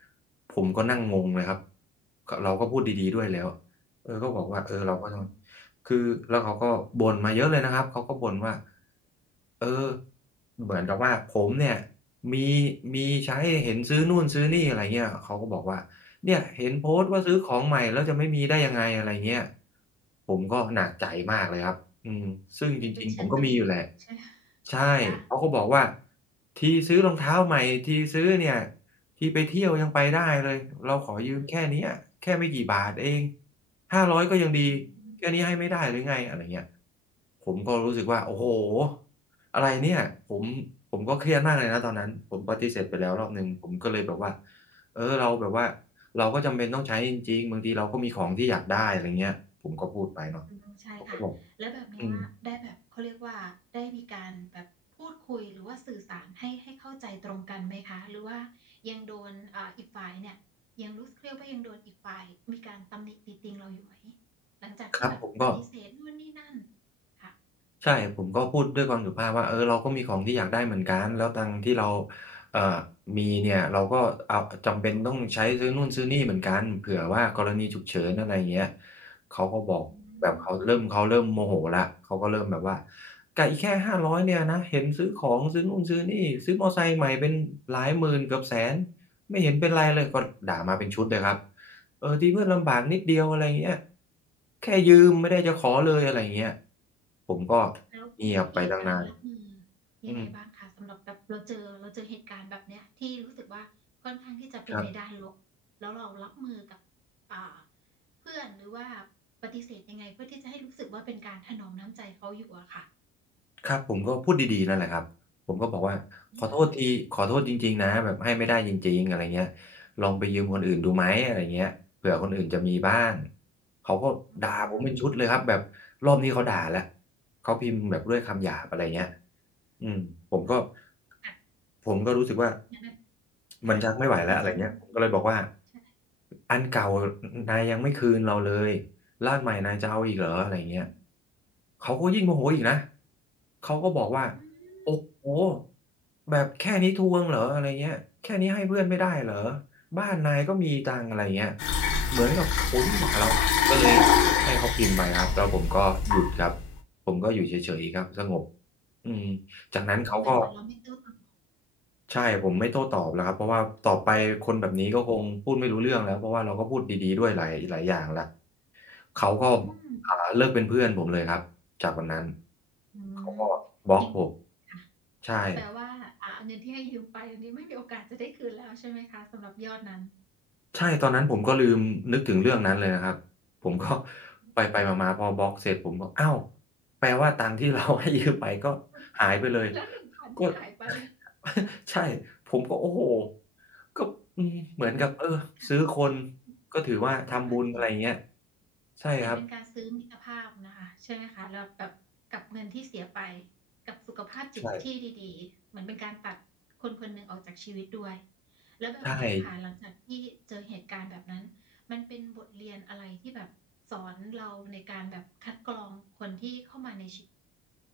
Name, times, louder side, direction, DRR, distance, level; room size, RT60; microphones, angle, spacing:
voice 1, 0.5-1.6 2.3-3.5 4.0-5.3 5.5-8.6 9.6-10.0 10.6-11.8 12.2-19.5 20.3-21.7 22.0-23.8 24.7-25.9 26.6-28.7 29.2-33.3 33.9-34.9 35.2-36.6 37.5-38.9 39.5-40.7 40.9-44.3 45.0-45.7 46.1-49.4 49.6-50.4 51.2-51.3 52.0-52.2 65.0-65.1 65.4-65.5 67.8-79.9 80.2-88.9 89.3-93.8 94.6-96.5 97.3-97.7 98.2-99.1 100.1-100.2 104.7-104.8 113.6-115.0 115.5-116.2 116.5-121.7 122.0-123.3 123.8-126.8 127.4-129.1 129.8-130.7 131.9-132.6 133.6-135.5 136.5-138.8 139.2-140.8 141.8-142.8 143.6-144.3 144.9-145.0 145.2-145.6 146.3-149.6 149.9-151.5 152.1-153.3 153.7-156.6 157.1-158.4 159.0-160.5 162.1-168.2 168.8-169.6 170.0-171.4 171.8-172.3 173.4-173.6 173.9-174.3 175.2-175.6 180.7-183.2 183.6-186.4 187.0-189.7 190.4-190.5 190.9-191.0 191.4-193.3 194.0-194.1 194.4-196.3 196.7-198.2 199.0-199.4 204.6-204.8 209.0-209.4, left 3 dB, 10° left, 3 dB, 0.5 m, -26 dB
voice 2, 4.7-5.3 16.9-17.4 22.8-23.7 24.1-24.5 25.0-25.2 31.2-31.5 34.7-35.2 43.4-43.6 50.5-54.7 55.0-60.4 60.8-61.8 62.0-64.1 64.6-66.7 67.2-67.3 75.5-75.6 79.9-80.5 86.3-86.9 97.9-99.6 100.0-103.7 104.0-105.3 105.8-106.8 107.3-107.6 108.2-109.0 109.4-112.9 116.3-116.7 124.3-125.1 128.9-129.1 131.2-131.3 132.7-132.9 133.6-133.8 134.3-134.8 140.5-140.9 144.2-144.9 152.7-153.4 159.8-161.1 169.4-170.0 172.9-173.5 174.0-174.3 174.7-174.9 175.6-180.1 184.4-184.8 188.9-189.0 189.7-191.1 194.8-195.1 195.6-195.7 196.5-196.6 197.3-197.9 199.2-201.9 202.3-203.5 203.8-206.4 206.8-208.2 208.5-213.5 213.9-217.2, right 6 dB, 55° right, 3 dB, 1.2 m, -42 dB
sound 1, 151.6-156.7, left 8 dB, 65° left, 0.5 m, -24 dB
4.8 x 2.3 x 2.2 m, 0.31 s
cardioid pair, 150°, 21 cm